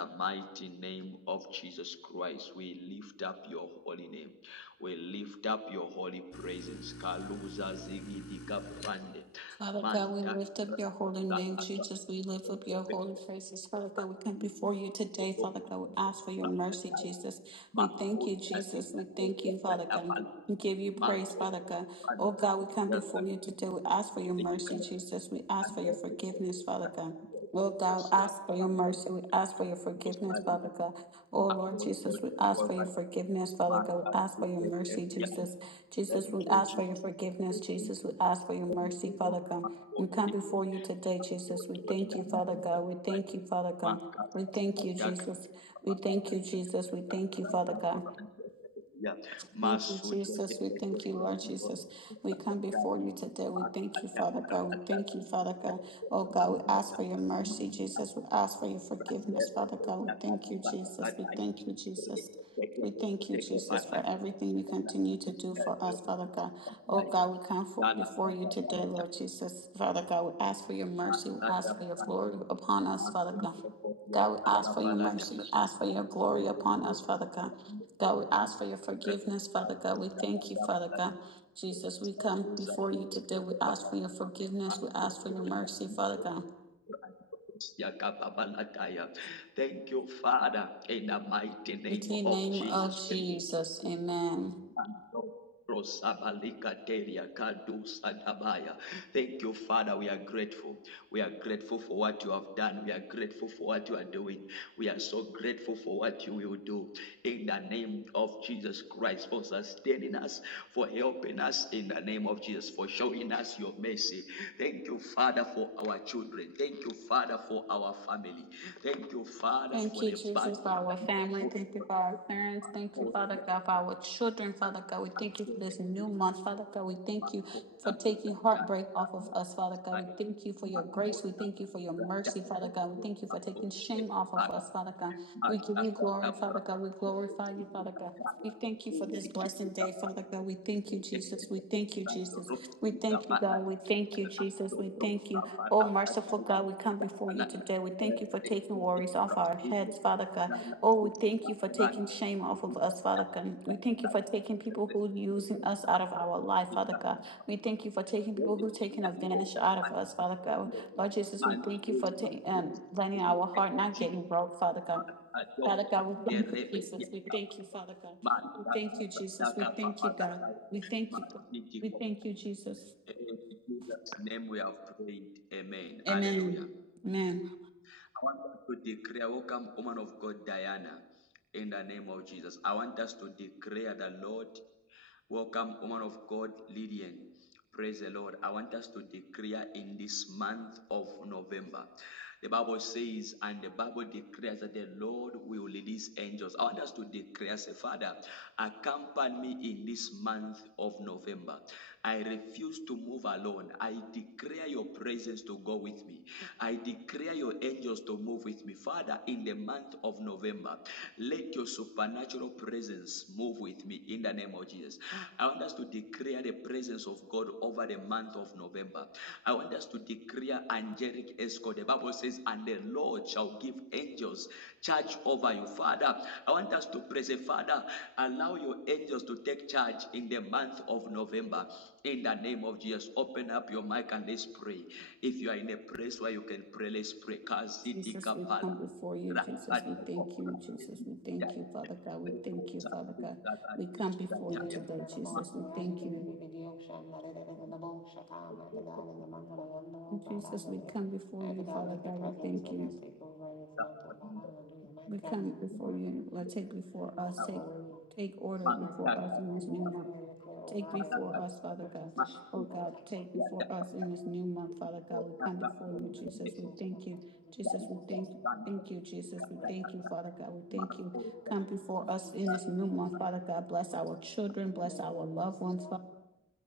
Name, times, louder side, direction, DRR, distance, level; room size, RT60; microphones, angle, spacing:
voice 1, 0.0-10.4 10.7-10.8 11.3-11.4 12.4-12.5 14.3-14.5 15.2-15.3 15.8-15.9 16.4-16.5 16.9-17.1 17.7-17.9 18.2-19.3 19.7-20.3 21.0-21.4 22.0-22.3 22.9-23.2 24.4-24.8 25.6-25.9 26.3-26.4 27.3-27.5 28.0-28.3 30.1-30.4 31.7-32.2 32.5-32.9 33.7-34.1 34.6-35.5 36.1-36.6 37.5-37.9 38.7-39.3 39.9-40.6 41.5-42.6 43.1-43.2 43.8-44.3 45.0-45.1 46.1-46.4 47.4-47.8 48.2-48.5 48.9-51.3 51.6-51.7 52.1-52.2 52.7-53.0 53.6-53.7 54.1-54.2 54.9-55.0 57.4-57.5 59.1-59.5 59.8-60.4 60.6-60.7 61.0-61.4 62.0-62.1 62.6-63.0 63.3-63.8 64.8-64.9 65.6-66.0 66.9-67.1 67.8-68.1 68.4-68.9 71.1-71.8 72.1-72.2 73.0-73.1 73.6-74.2 74.6-75.1 75.9-76.0 76.3-76.4 76.8-77.0 77.7-77.9 79.0-79.1 79.6-80.0 80.6-81.0 81.7-81.8 82.2-82.8 83.1-83.2 83.8-83.9 84.7-84.8 85.4-85.5 86.9-87.1 87.6-93.4 93.8-93.9 94.8-95.3 95.7-120.5 121.4-121.8 122.6-123.4 123.7-123.8 125.5-125.6 127.2-127.9 128.3-128.7 129.0-129.3 129.9-130.0 130.7-131.5 132.0-132.1 132.6-132.7 133.5-133.7 133.9-134.0 134.4-134.5 135.4-136.3 138.2-138.3 138.9-139.2 140.9-141.0 142.1-142.6 142.9-143.6 144.2-144.3 144.7-145.1 145.6-145.7 146.4-146.5 147.3-147.5 148.0-148.8 149.6-149.9 150.5-150.7 151.0-151.1 151.4-152.2 152.7-152.8 153.1-153.2 154.0-154.1 154.9-155.0 155.3-155.6 156.2-156.3 158.4-158.6 158.9-159.4 160.5-161.0 161.4-162.0 163.1-163.4 163.9-164.1 164.9-165.0 165.3-165.7 166.3-166.7 167.0-167.4 168.2-169.0 169.4-170.6 171.1-171.2 171.5-172.0 173.2-173.4 173.7-176.7 177.9-178.4 178.7-181.0 181.5-184.5 184.9-187.2 187.7-238.7 239.3-239.4 239.7-239.8 240.2-240.3 240.8-240.9 241.4-241.5 242.3-242.9 243.2-243.8 244.3-244.4 244.7-244.8 245.3-245.4 248.7-248.8 253.8-253.9 254.3-254.4 255.7-255.8 257.4-257.5 258.6-258.8 259.0-259.4 259.8-259.9 260.9-261.0 262.2-262.3 262.6-262.7 263.3-263.5 265.1-266.1 266.4-266.5 267.6-268.7 269.4-269.7 270.7-270.9 271.1-271.3 272.0-272.1 272.4-272.6, left 3 dB, 65° left, 9 dB, 1.9 m, -36 dB
sound 1, 6.3-9.4, equal, 90° left, 3.6 m, -47 dB
voice 2, 9.6-20.1 20.5-27.1 27.5-39.6 40.0-44.0 44.3-48.0 49.6-53.9 54.2-55.8 56.1-60.9 61.2-62.2 62.8-67.8 68.2-73.5 74.1-77.5 78.0-81.2 81.6-86.4 91.9-94.6 119.7-122.9 123.1-138.1 138.6-142.4 142.8-145.4 145.7-148.1 148.5-150.5 150.8-165.0 165.7-166.5 166.7-167.5 167.7-168.2 168.7-169.9 170.2-170.4 170.7-171.1 171.8-172.8 176.1-176.6 177.0-177.5 237.9-239.6 239.9-243.4 243.8-246.3 250.1-252.9 255.1-255.5 255.8-257.6 258.2-260.1 260.7-262.1 262.5-263.3 263.5-267.2 267.6-268.3 268.7-271.1 271.5-276.0, right 2 dB, 25° right, 9 dB, 1.9 m, -34 dB
voice 3, 244.5-251.1 251.4-256.0 256.6-261.3 261.8-262.4 262.7-263.3 265.9-266.3 266.6-268.6 269.3-269.8 270.3-270.4 271.1-272.6 272.9-274.0 274.7-276.0, left 1 dB, 25° left, 3 dB, 4.4 m, -48 dB
28.0 x 22.0 x 9.6 m, 0.88 s
head